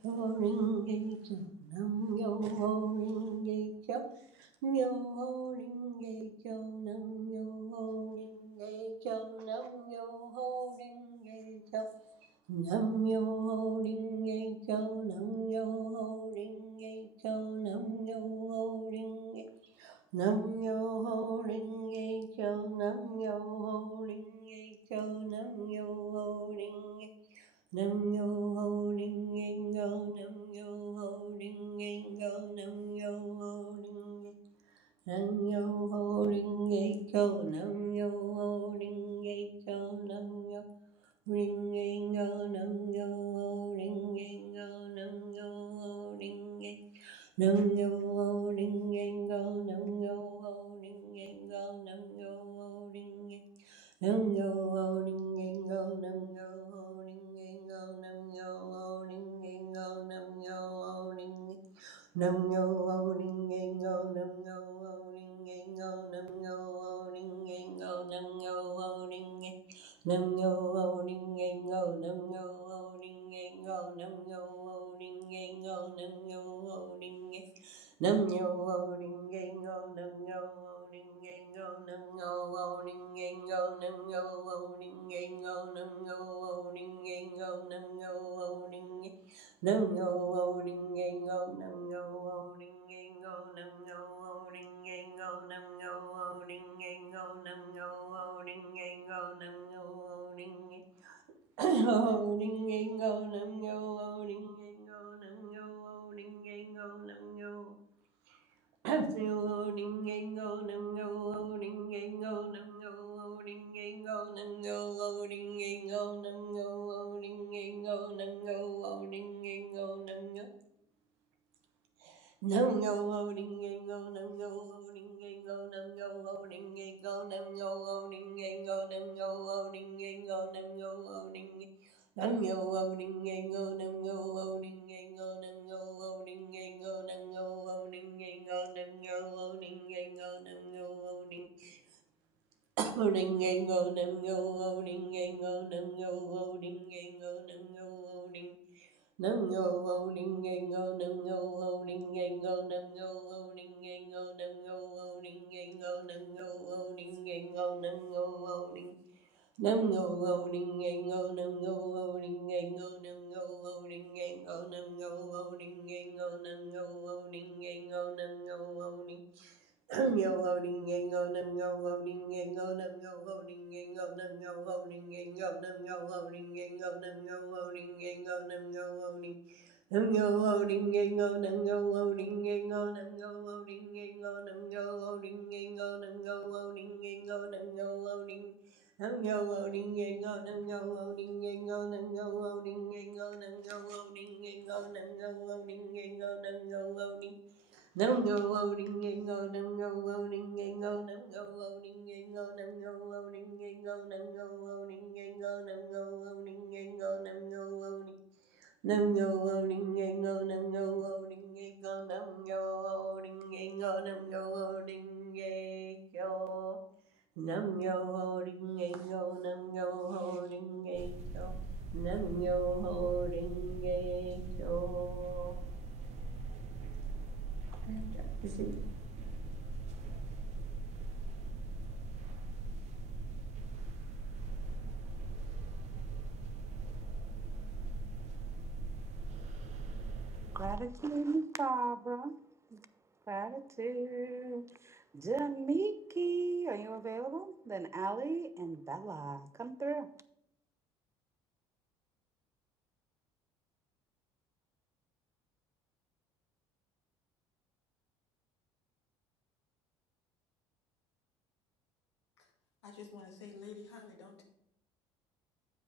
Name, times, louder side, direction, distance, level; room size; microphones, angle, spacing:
voice 1, 0.0-4.0 4.3-11.9 12.5-19.5 19.8-34.3 35.1-40.6 41.3-101.2 101.6-107.8 108.3-108.4 108.8-120.5 122.0-141.8 142.8-148.9 149.2-158.9 159.6-169.6 169.9-188.6 189.0-197.3 197.7-208.1 208.6-216.8 217.4-221.5 221.9-225.6 227.9-228.9, right 5 dB, 75° right, 1.3 m, -37 dB
sound 1, 220.9-240.8, right 3 dB, 55° right, 1.0 m, -40 dB
voice 2, 240.5-242.4 242.7-242.9 243.3-250.1, right 4 dB, 20° right, 0.6 m, -36 dB
voice 3, 262.8-264.4, left 5 dB, 90° left, 1.6 m, -49 dB
8.0 x 4.9 x 5.2 m
hypercardioid pair, 70°, 14 cm